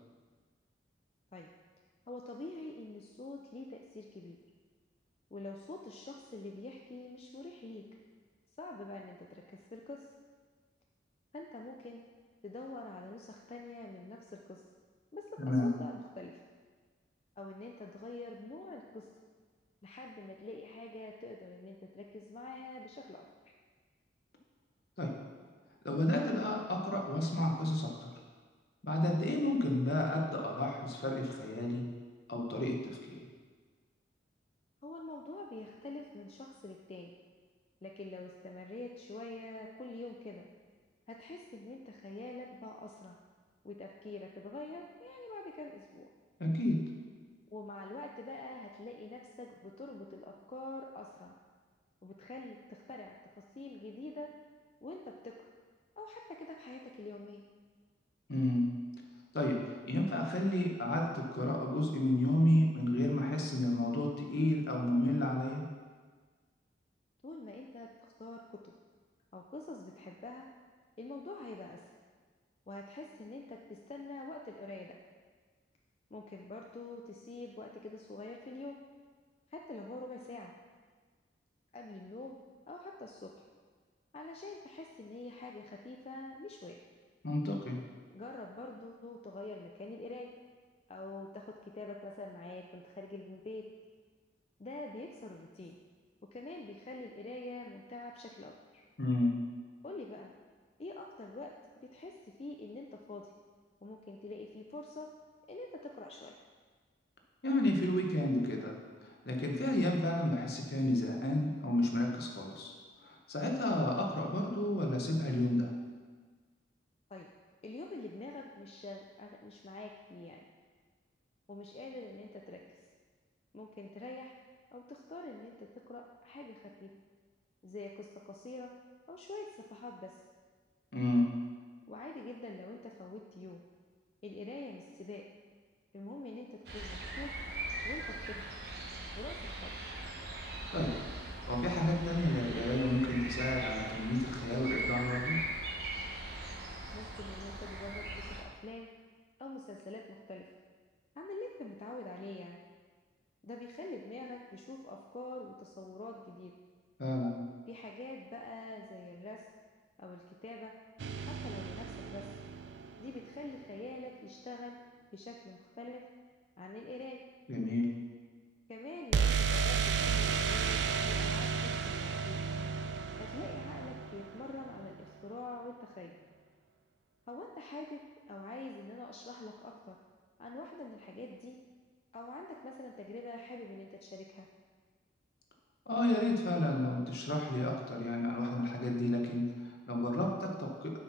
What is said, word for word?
طيب هو طبيعي إن الصوت ليه تأثير كبير، ولو صوت الشخص اللي بيحكي مش مريح ليك صعب بقى إن أنت تركز في القصة، فأنت ممكن تدور على نسخ تانية من نفس القصة بس بأصوات تمام. بقى مختلفة، أو إن أنت تغير نوع القصة لحد ما تلاقي حاجة تقدر إن أنت تركز معاها بشكل أكبر. طيب لو بدأت بقى أقرأ وأسمع قصص أكتر، بعد قد إيه ممكن بقى أبدأ ألاحظ فرق في خيالي أو طريقة تفكيري؟ هو الموضوع بيختلف من شخص للتاني، لكن لو استمريت شوية كل يوم كده هتحس إن أنت خيالك بقى أسرع وتفكيرك اتغير يعني بعد كام أسبوع. أكيد. ومع الوقت بقى هتلاقي نفسك بتربط الأفكار أسرع وبتخلي تخترع تفاصيل جديدة وأنت بتقرأ، أو حتى كده في حياتك اليومية. مم. طيب ينفع أخلي إعادة القراءة جزء من يومي من غير ما أحس إن الموضوع تقيل أو ممل عليا؟ طول ما أنت بتختار كتب أو قصص بتحبها الموضوع هيبقى أسهل، وهتحس إن أنت بتستنى وقت القراية ده. ممكن برضو تسيب وقت كده صغير في اليوم حتى لو هو ربع ساعة قبل النوم أو حتى الصبح علشان تحس إن هي حاجة خفيفة مش واجب. منطقي. جرب برضو تغير مكان القراية أو تاخد كتابك مثلا معاك وانت خارج من البيت، ده بيكسر الروتين وكمان بيخلي القراية ممتعة بشكل أكبر. مم. قولي بقى، إيه أكتر وقت بتحس فيه إن أنت فاضي وممكن تلاقي فيه فرصة إن أنت تقرأ شوية؟ يعني في الويكند كده، لكن في أيام فعلا بحس فيها إني زهقان أو مش مركز خالص، ساعتها أقرأ برضه ولا أسيبها اليوم ده؟ طيب اليوم اللي دماغك مش شغ- مش معاك فيه يعني ومش قادر إن أنت تركز، ممكن تريح أو تختار إن أنت تقرأ حاجة خفيفة زي قصة قصيرة أو شوية صفحات بس. امم. وعادي جدا لو أنت فوتت يوم، القراية مش سباق، المهم إن أنت تكون مبسوط وأنت بتقرأ وراسك فاضي. طيب هو في حاجات تانية غير القراية ممكن تساعد على تنمية الخيال والإبداع برضه؟ ممكن إن أنت تجرب تشوف أفلام أو مسلسلات مختلفة عن اللي أنت متعود عليه يعني، ده بيخلي دماغك يشوف أفكار وتصورات جديدة. فعلا. في حاجات بقى زي الرسم أو الكتابة حتى لو لنفسك بس، دي بتخلي خيالك يشتغل بشكل مختلف عن القراية. جميل. كمان لو انت جربت تعمل روتين او ألعاب تفصل في البيت هتلاقي عقلك بيتمرن على الاختراع والتخيل. هو انت حابب او عايز ان انا اشرح لك اكتر عن واحدة من الحاجات دي، او عندك مثلا تجربة حابب ان انت تشاركها؟ آه يا ريت فعلا لو تشرح لي أكتر يعني عن واحدة من الحاجات دي، لكن لو جربت أكتب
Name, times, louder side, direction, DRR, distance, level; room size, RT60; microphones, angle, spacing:
voice 1, 2.1-4.4 5.3-7.8 8.6-10.1 11.3-12.0 12.4-14.6 15.1-16.4 17.4-19.1 19.8-23.5 34.8-37.1 37.8-40.4 41.1-43.2 43.6-46.1 47.5-51.3 52.0-54.3 54.8-55.5 56.0-57.4 67.2-68.7 69.3-70.5 71.0-72.0 72.7-75.0 76.1-78.8 79.5-80.5 81.7-82.4 82.7-83.5 84.1-86.8 88.1-90.3 90.9-93.6 94.6-95.8 96.3-98.8 99.8-100.3 100.8-101.5 101.9-103.3 103.8-105.1 105.5-106.4 117.1-117.3 117.6-120.4 121.5-122.8 123.5-124.3 124.7-126.9 127.6-128.7 129.1-130.2 131.9-133.6 134.2-135.2 135.9-137.3 137.8-138.5 139.2-139.7 146.9-148.9 149.4-150.5 151.2-152.6 153.4-156.5 157.7-159.5 160.0-160.7 161.2-162.3 163.0-164.8 165.1-166.0 166.6-167.2 168.7-172.4 173.2-176.1 177.3-178.0 178.3-180.0 180.4-181.6 182.1-184.5, left 2 dB, 35° left, 1 dB, 0.4 m, -46 dB
voice 2, 15.4-15.7 25.0-25.2 25.8-28.1 28.8-31.8 32.3-33.3 46.4-46.8 58.3-58.7 59.3-65.7 87.2-87.8 99.0-99.3 107.4-112.7 113.0-115.7 130.9-131.3 140.7-141.0 141.5-145.4 157.0-157.4 167.5-167.9 185.9-191.0, left 1 dB, 60° left, 1 dB, 1.0 m, -32 dB
sound 1, 136.7-148.4, right 1 dB, 60° right, 1.0 m, -40 dB
sound 2, 161.0-163.0 169.1-174.9, right 6 dB, 75° right, 0.4 m, -33 dB
7.4 x 4.5 x 5.7 m, 1.5 s
head